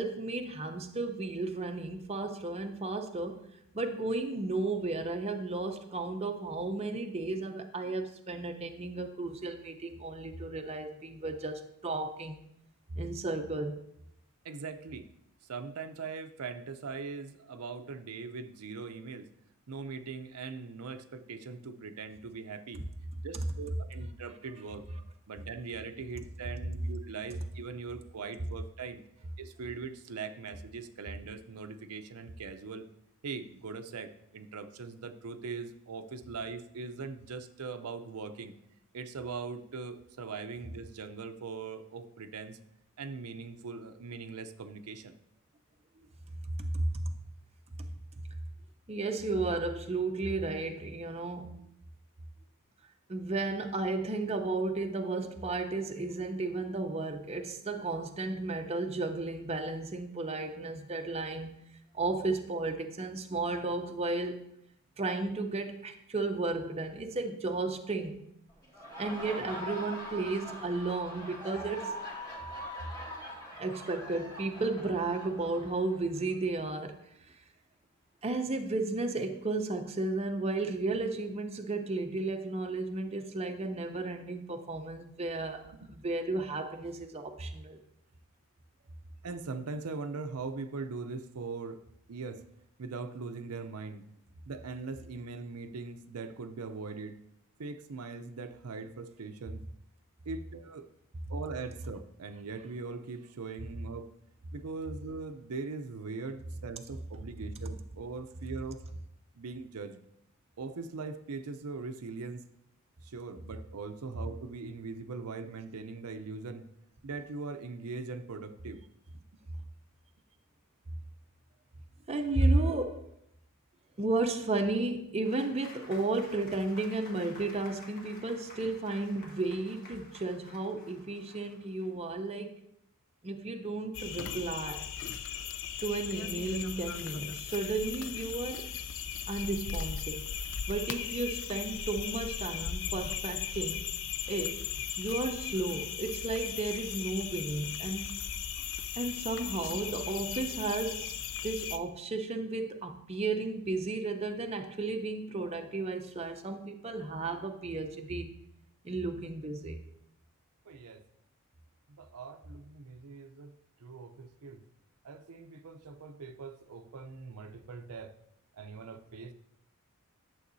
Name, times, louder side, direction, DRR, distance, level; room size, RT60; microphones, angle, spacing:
voice 1, 0.0-3.4 3.7-12.4 12.9-13.8 46.6-47.0 48.9-51.6 53.1-61.5 61.9-64.4 65.0-68.2 69.0-71.9 73.6-77.0 78.2-85.6 85.9-87.8 122.1-123.0 124.0-132.5 133.2-134.9 135.8-138.7 139.3-140.3 140.7-143.9 144.3-144.7 145.0-148.2 149.0-158.3 158.8-159.8, right 2 dB, 30° right, 5 dB, 0.6 m, -33 dB
voice 2, 14.4-15.1 15.5-19.3 19.7-22.8 23.2-24.8 25.3-29.0 29.4-32.8 33.2-38.5 38.9-42.6 43.0-45.2 70.5-70.6 85.9-86.0 89.2-91.8 92.1-92.4 92.8-94.0 94.5-97.2 97.6-99.6 100.3-100.9 101.3-104.1 104.5-108.9 109.4-110.0 110.6-112.4 113.0-116.6 117.0-118.8 160.7-161.0 161.9-163.6 163.8-164.6 165.0-168.1 168.5-169.3, right 4 dB, 85° right, 9 dB, 0.6 m, -41 dB
Laughter, 68.6-76.3, equal, 15° left, 2.1 m, -42 dB
Applause / Crowd, 125.2-132.1, left 2 dB, 40° left, 1.3 m, -52 dB
sound 1, 133.9-151.8, left 8 dB, 60° left, 0.5 m, -37 dB
11.5 x 7.0 x 2.7 m, 0.77 s
head